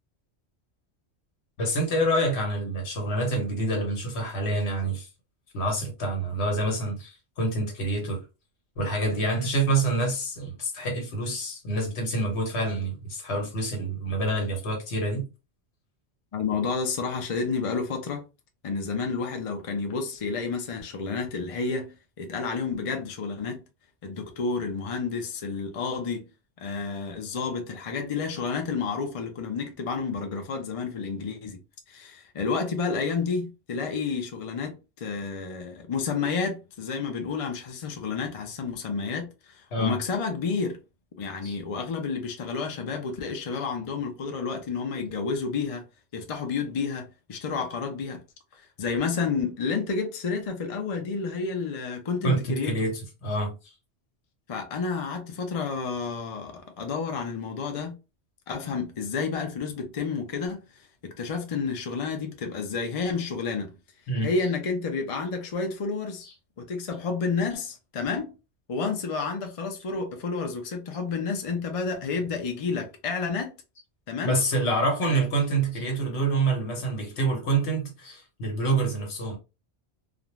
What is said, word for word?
بس انت ايه رأيك عن الشغلانات الجديدة اللي بنشوفها حاليا يعني في العصر بتاعنا، اللي هو زي مثلا كونتنت كريتور والحاجات دي؟ يعني انت شايف مثلا الناس تستحق الفلوس، الناس بتبذل مجهود فعلا يستحقوا الفلوس، المبالغ اللي بياخدوها كتيرة دي؟ الموضوع ده الصراحة شددني بقاله فترة. ان زمان الواحد لو كان يبص يلاقي مثلا الشغلانات اللي هي اتقال عليهم بجد شغلانات، الدكتور، المهندس، القاضي، آه الضابط، الحاجات دي اللي هي الشغلانات المعروفة اللي كنا بنكتب عنهم باراجرافات زمان في الانجليزي. الوقت بقى الايام دي تلاقي شغلانات، آه مسميات زي ما بنقول، انا مش حاسسها شغلانات، حاسسها مسميات اه. ومكسبها كبير. يعني واغلب اللي بيشتغلوها شباب، وتلاقي الشباب عندهم القدرة الوقت ان هم يتجوزوا بيها، يفتحوا بيوت بيها، يشتروا عقارات بيها. زي مثلا اللي انت جبت سيرتها في الاول دي اللي هي الكونتنت كونتنت كريتور. كريتور اه. فانا قعدت فترة ادور عن الموضوع ده، افهم ازاي بقى الفلوس بتتم وكده. اكتشفت ان الشغلانة دي بتبقى ازاي. هي مش شغلانة، امم. هي انك انت بيبقى عندك شوية فولورز وتكسب حب الناس، تمام. وانس بقى عندك خلاص فولورز وكسبت حب الناس، انت بدأ هيبدأ يجيلك اعلانات، تمام. بس اللي اعرفه ان آه، الكونتنت كريتور دول هم اللي مثلا بيكتبوا الكونتنت للبلوجرز نفسهم.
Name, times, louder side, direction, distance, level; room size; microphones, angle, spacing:
voice 1, 1.6-5.1 5.5-8.2 8.8-15.2 39.7-40.0 41.4-41.5 52.2-53.5 64.1-64.3 74.2-79.4, right 2 dB, 70° left, 1.2 m, -27 dB
voice 2, 16.3-18.2 18.6-23.6 24.0-26.3 26.6-31.6 31.9-40.8 41.2-45.9 46.1-48.2 48.5-52.8 54.5-58.0 58.5-63.8 64.2-66.3 66.6-68.3 68.7-73.6 74.1-74.3 75.0-75.3, left 5 dB, 45° left, 0.5 m, -30 dB
2.5 x 2.1 x 3.0 m
omnidirectional pair, 1.1 m